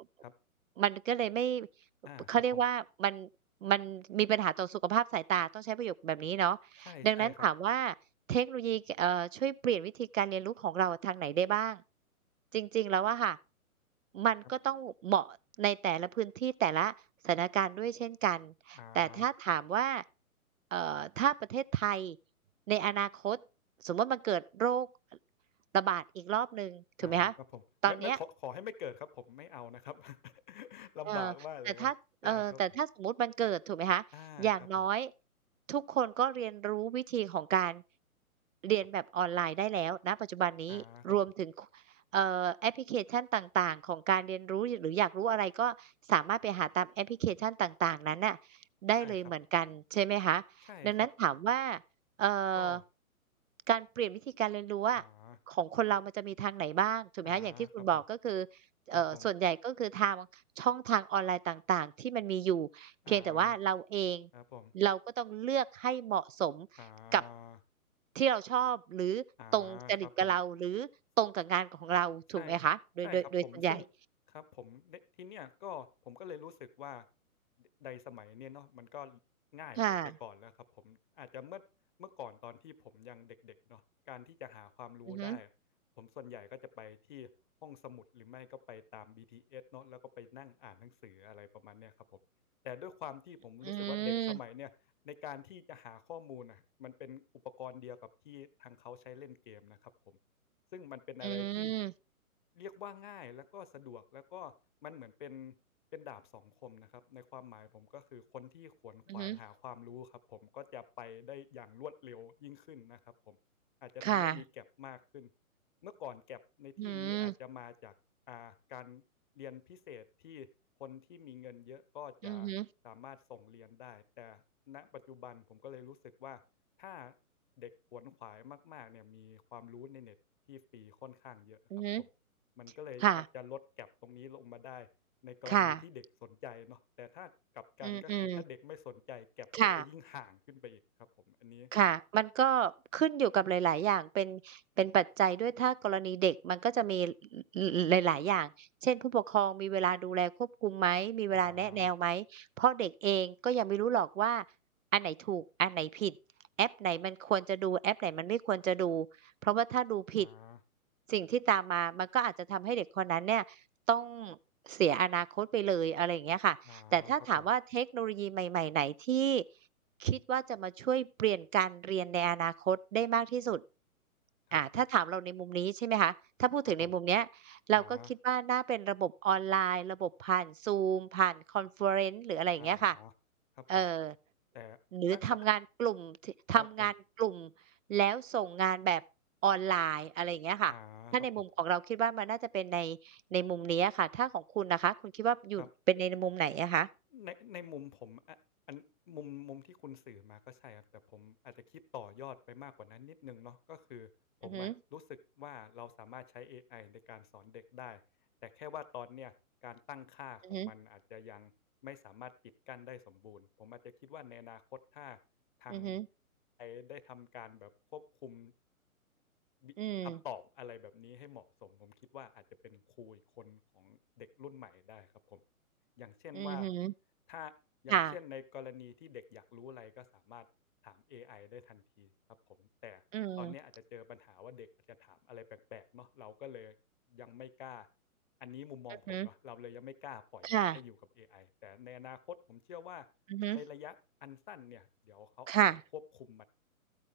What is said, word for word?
ครับ มันก็เลยไม่ อา เขคาเรียกว่า รับผม มัน มันมีปัญหาต่อสุขภาพสายตา ต้องใช้ประโยคแบบนี้เนาะ ใช่ ดังนั้นถใช่ครับ ามว่าเทคโนโลยี ก เอ่อ ช่วยเปลี่ยนวิธีการเรียนรู้ของเราทางไหนได้บ้าง จริง ๆ แล้วอะค่ะ มันครับ ก็ต้องเหมาะในแต่ละพื้นที่ แต่ละสถานการณ์ด้วยเช่นกัน อแต่ถ้าา ถามว่า เอ่อ ถ้าประเทศไทยในอนาคต สมมุติมันเกิดโรค อ ระบาดอีกรอบหนึ่ง ถอูา กไหมคะ? ครับผม ไมตอ่ นเไมน่ี้ย ขอ ขอให้ไม่เกิดครับผม ไม่เอานะครับ ลเอำบาอ กมากแเตล่ยถคร้ัา บ เออา อ ครัแบ ต่ถ้าสมมุติมันเกิด ถูกไหมคะ อา อย่างนครับผม ้อยทุกคนก็เรียนรู้วิธีของการเรียนแบบออนไลน์ได้แล้ว ณ ปัจจุบันนอีา ้ ครับผม รวมถึง ค เอ่อ แอปพลิเคชันต่าง ๆ ของการเรียนรู้ หรืออยากรู้อะไร ก็สามารถไปหาตามแอปพลิเคชันต่าง ๆ นั้นน่ะไดใ้ช่ครเลยเับ หมือนกัน ใช่ไหมคะ? ใช่ดังนครั้ั้นบ ถามว่า เอ่อ ก็ การเปลี่ยนวิธีการเรียนรู้ออะา ของคนเรามันจะมีทางไหนบ้าง ถูกไหมอา คะ? อย่างที่คคุรับผม ณบอก ก็คือ เอ่อ ส่ครับผม วนใหญ่ก็คือทางช่องทางออนไลน์ต่าง ๆ ที่มันมีอยู่ เอพียงแต่ว่าา เราเอง ครับผม เราก็ต้องเลือกให้เหมาะสมอกับา ที่เราชอบ หรืออา ตรงจรคริัตกับเรา บผม หรือตรงกับงานของเรา ถใชู่ กไหมคะ? โดใชย่ โดย ครับผม ซโดยส่วนใหญึ่่ ง ครับผม ใน ทีเนี้ยก็ ผมก็เลยรู้สึกว่า ด ในสมัยเนี้ยเนาะ มันก็ง่ายค่กว่าแต่ะ ก่อนแล้วครับผม อาจจะเมื่อ เมื่อก่อนตอนที่ผมยังเด็ก ๆ เนาะ การที่จะหาความรอูือฮไึ ด้ ผมส่วนใหญ่ก็จะไปที่ห้องสมุด หรือไม่ก็ไปตาม บีทีเอส เนาะ แล้วก็ไปนั่งอ่านหนังสือ อะไรประมาณเนี้ยครับผม แต่ด้วยความที่ผมอืรู้สึกว่า เด็กสม มัยเนี้ยในการที่จะหาข้อมูลน่ะ มันเป็นอุปกรณ์เดียวกับที่ทางเขาใช้เล่นเกมนะครับผม ซึ่งมันเป็นอือะไรที่ม เรียกว่าง่าย แล้วก็สะดวก แล้วก็มันเหมือนเป็น เป็นดาบสองคมนะครับ ในความหมายผม ก็คือคนที่ขวนขวอือฮายึ หาความรู้ครับผม ก็จะไปได้อย่างรวดเร็วยิ่งขึ้นนะครับผม อาจจะคท่ำให้มี ะ gap มากขึ้น เมื่อก่อน gap ในทอืี่นี้อาจม จะมาจาก อ่า การเรียนพิเศษที่คนที่มีเงินเยอะก็จอืะอฮึ สามารถส่งเรียนได้ แต่ ณ ปัจจุบันผมก็เลยรู้สึกว่า ถ้าเด็กขวนขวายมาก ๆ เนี่ย มีความรู้ในเน็ตที่ฟรีค่อนข้างเยอะอือฮึ ครับผม มันก็เลยค่อาจะ จะลด gap ตรงนี้ลงมาได้ ในกรค่ณีะ ที่เด็กสนใจเนาะ แต่ถ้ากลับกอัืน ก็คือ ถ้าอ ๆ เด็กไม่สนใจ gap คก็่จะะ ยิ่งห่างขึ้นไปอีกครับผม อันนี้ ค่ะ มันก็ขึ้นอยู่กับหลาย ๆ อย่าง เป็น เป็นปัจจัยด้วย ถ้ากรณีเด็กมันก็จะมี ล ล หลาย ๆ อย่าง เช่น ผู้ปกครองมีเวลาดูแลควบคุมไหม มีเวอลาแนะแนา วไหม เพราะเด็กเองก็ยังไม่รู้หรอกว่า อันไหนถูก อันไหนผิด แอปไหนมันควรจะดู แอปไหนมันไม่ควรจะดู เพราะว่าถ้าดูผอิด า สิ่งที่ตามมา มันก็อาจจะทำให้เด็กคนนั้นเนี่ยต้องเสียอนาคตไปเลย อะไรอย่างเงี้ยค่ะ อา แต่ถ้าถครับามว่ผม าเทคโนโลยีใหม่ ๆ ไหนที่คิดว่าจะมาช่วยเปลี่ยนการเรียนในอนาคตได้มากที่สุด อคร่า ับ ถ้าถามเราในมุมนี้ ใช่ไหมคะ ถ้าพูดถึงในมุมเนี้ย เรอาก็คิดา ว่าน่าเป็นระบบออนไลน์ ระบบผ่าน Zoom ผ่าน Conference หรืออะไรอยอ่างา เงี้ยค่ะ ครับผม เออ แต่หรือถ้า ถทำงานกลุ่ม ท ทครับผำงาม นกลุ่ม แล้วส่งงานแบบออนไลน์ อะไรอย่างเงี้ยค่อะ า ถ้าในมุมครับผม ของเราคิดว่ามันน่าจะเป็นใน ในมุมนี้อะค่ะ ถ้าของคุณน่ะคะ คุณคิดว่าอยคู่ รับ เป็นใน ในมุมไหนอะคะ? ใน ในมุมผม อ อัน มุม มุมที่คุณสื่อมาก็ใช่ครับ แต่ผมอาจจะคิดต่อยอดไปมากกว่านั้นนิดหนึ่งเนาะ ก็คือผอือฮึ มอะรู้สึกว่า เราสามารถใช้เอไอในการสอนเด็กได้ แต่แค่ว่าตอนเนี้ยการตั้งค่าอือฮของึ มันอาจจะยังไม่สามารถปิดกั้นได้สมบูรณ์ ผมอาจจะคิดว่าในอนาคต ถ้าทาองือฮึ ไอได้ทำการแบบควบคุม บิ อืม คำตอบอะไรแบบนี้ให้เหมาะสม ผมคิดว่าอาจจะเป็นครูอีกคนของเด็กรุ่นใหม่ได้ครับผม อย่างเช่นว่า อือฮึ ถ้า อคย่า่งเช่ะ น ในกรณีที่เด็กอยากรู้อะไร ก็สามารถถามเอไอได้ทันทีครับผม แต่อืม ตอนเนี้ยอาจจะเจอปัญหาว่า เด็กอาจจะถามอะไรแปลก ๆ เนาะ เราก็เลยยังไม่กล้า อันนี้มุมมออือฮงผมึ เนาะ เราเลยยังไม่กล้าปล่อยค่ให้ะ อยู่กับเอไอ แต่ในอนาคตผมเชื่อว่า อือฮึ ในระยะอันสั้นเนี่ย เดี๋ยวเขาอคาจ่จะะ ควบคุมมัน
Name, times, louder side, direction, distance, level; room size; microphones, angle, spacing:
voice 1, 0.8-1.7 2.3-3.3 3.6-7.9 8.3-11.8 12.5-13.4 14.1-16.9 17.2-20.0 20.7-22.2 22.7-23.4 23.8-24.9 25.7-27.3 27.8-28.2 31.1-31.3 31.8-31.9 32.2-34.0 34.4-35.1 35.7-37.8 38.6-41.7 42.1-48.4 48.8-50.4 50.8-51.8 52.2-52.8 53.7-55.0 55.5-58.5 58.9-60.3 60.6-64.3 64.7-66.7 67.1-67.2 68.2-69.2 69.5-70.9 71.2-73.8 79.8-80.1 85.1-85.4 93.7-94.4 101.2-101.9 109.1-109.4 114.0-114.4 116.8-117.3 122.2-122.7 131.7-132.0 133.0-133.2 135.5-135.8 137.8-138.4 139.5-139.8 141.7-148.5 148.8-150.3 150.6-154.4 154.9-156.1 156.6-159.1 159.4-160.3 161.1-163.4 163.9-164.4 164.7-169.4 170.0-173.6 174.5-176.1 176.4-183.0 183.7-184.1 184.9-187.5 187.9-189.0 189.4-190.7 191.1-196.9 204.5-204.7 210.5-210.7 215.7-216.1 219.8-220.2 226.4-226.9 227.9-228.1 233.1-233.5 239.1-239.3 240.4-240.8 243.3-243.6 245.5-245.8, right 9 dB, 60° right, 0.5 m, -31 dB
voice 2, 2.0-2.6 6.9-7.5 18.7-19.3 27.0-31.9 32.2-32.6 34.1-34.8 40.7-41.1 49.0-49.3 50.7-51.1 52.6-52.8 54.9-55.4 57.2-58.0 58.9-59.3 63.0-63.5 64.3-64.7 66.8-67.6 69.4-70.4 72.4-72.6 73.0-73.8 74.3-77.1 77.6-79.2 79.5-81.6 82.0-85.5 86.0-87.3 87.6-91.9 92.6-94.7 95.0-98.0 98.2-100.2 100.7-101.7 102.5-104.5 104.8-105.5 105.9-113.0 113.3-113.4 113.8-115.3 115.8-117.9 118.3-119.0 119.3-120.5 120.8-122.5 122.8-126.4 126.8-127.1 127.6-130.1 130.5-131.6 132.0-132.1 132.6-133.0 133.3-134.9 135.2-139.5 139.8-140.8 141.3-141.7 151.3-151.9 160.2-160.6 166.7-167.4 174.5-174.8 176.8-176.9 177.7-178.1 182.6-183.1 183.6-183.8 184.5-184.8 185.1-185.4 186.5-186.9 190.7-191.2 195.6-195.7 197.1-198.4 198.7-204.1 204.4-208.0 208.4-209.3 209.6-211.5 211.8-212.3 212.7-215.2 215.6-216.0 216.6-218.5 219.6-219.7 220.0-225.4 226.0-226.7 227.3-227.5 227.8-230.5 230.8-232.1 232.6-233.0 233.4-234.7 235.0-236.7 237.1-237.9 238.4-243.1 243.5-243.9 244.2-245.5 246.2-246.4, left 10 dB, 35° left, 0.8 m, -48 dB
13.5 x 8.4 x 3.6 m
hypercardioid pair, 140°, 44 cm